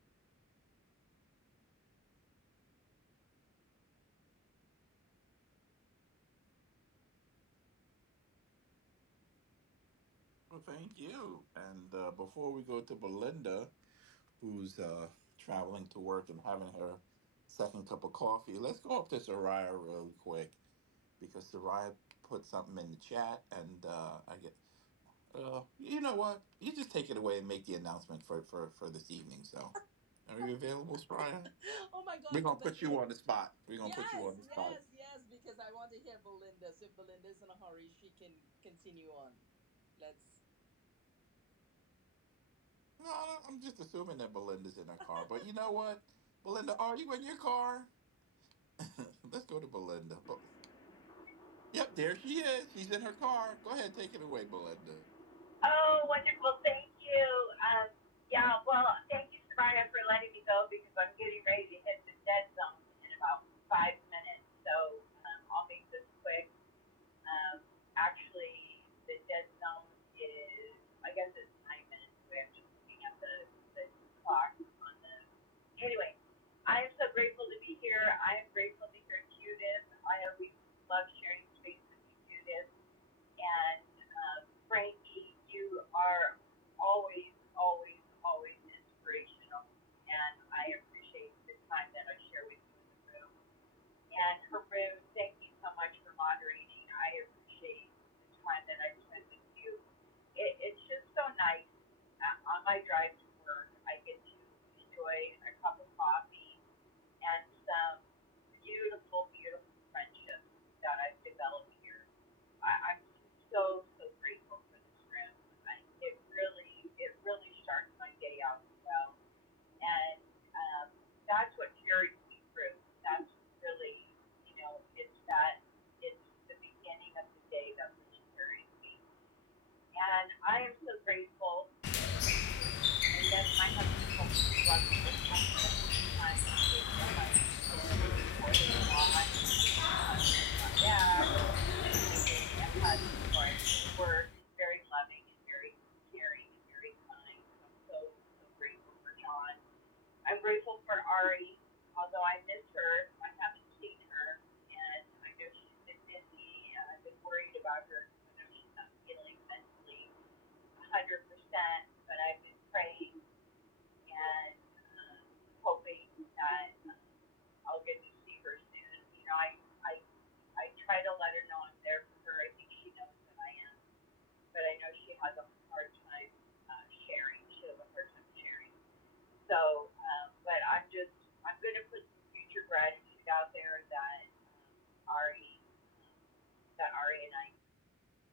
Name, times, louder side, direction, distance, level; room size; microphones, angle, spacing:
voice 1, 10.5-13.7 14.0-14.2 14.4-17.0 17.5-20.5 21.2-22.0 22.3-24.5 25.3-29.7 30.3-31.4 32.3-34.3 34.6-34.7 43.0-46.0 46.4-47.9 48.8-50.4 51.7-55.0, right 7 dB, 70° right, 0.3 m, -40 dB
voice 2, 31.6-33.0 33.8-39.4 40.0-40.2 45.0-45.5, right 3 dB, 25° right, 0.7 m, -50 dB
voice 3, 50.8-51.8 55.2-57.9 58.3-59.3 59.6-60.7 61.0-62.0 62.3-62.8 63.2-63.4 63.7-64.4 64.6-66.4 67.2-67.6 68.0-68.8 69.1-69.8 70.2-70.8 71.0-72.4 73.0-73.5 73.8-73.9 74.2-74.5 74.8-75.2 75.8-76.1 76.6-78.7 79.1-80.5 80.9-81.8 82.3-82.6 83.4-83.8 84.1-84.4 84.7-86.3 86.8-87.3 87.5-87.9 88.2-88.8 89.0-89.6 90.1-91.3 91.7-92.5 93.1-93.3 94.1-95.3 95.6-95.9 96.2-97.2 97.5-97.8 98.4-99.2 99.6-99.8 100.4-101.6 102.2-103.1 103.5-104.2 105.0-105.7 106.0-106.5 107.2-108.0 108.6-109.6 109.9-110.4 110.8-112.0 112.6-113.0 113.5-114.6 115.1-115.3 115.6-118.6 118.9-119.1 119.8-120.2 120.5-120.9 121.3-122.1 122.6-122.7 123.0-123.2 123.6-124.0 124.6-125.6 126.0-126.1 126.8-127.2 127.5-127.9 128.4-129.0 129.9-131.6 133.1-133.9 134.2-134.8 135.3-135.7 136.2-136.4 136.7-137.3 137.7-138.0 138.4-139.3 139.6-140.2 140.6-141.3 142.0-143.0 143.3-143.5 144.0-144.2 144.6-145.2 145.5-145.7 146.1-147.4 147.9-148.1 148.6-148.8 149.0-149.5 150.2-151.5 151.9-153.5 153.8-154.4 154.7-155.5 156.1-157.0 157.2-158.0 158.4-160.2 160.8-161.2 161.5-161.8 162.1-163.1 164.1-164.5 164.9-165.2 165.6-166.0 166.4-166.9 167.6-168.0 168.3-169.0 169.2-169.6 169.8-170.0 170.6-172.0 172.3-173.1 173.4-173.7 174.5-175.3 175.7-176.3 176.7-178.0 178.4-178.7 179.5-181.1 181.4-182.0 182.3-183.0 183.3-184.3 185.1-185.6 186.8-187.5, left 2 dB, 20° left, 0.7 m, -37 dB
sound 1, 131.8-144.3, left 9 dB, 55° left, 0.3 m, -33 dB
2.6 x 2.3 x 3.4 m
head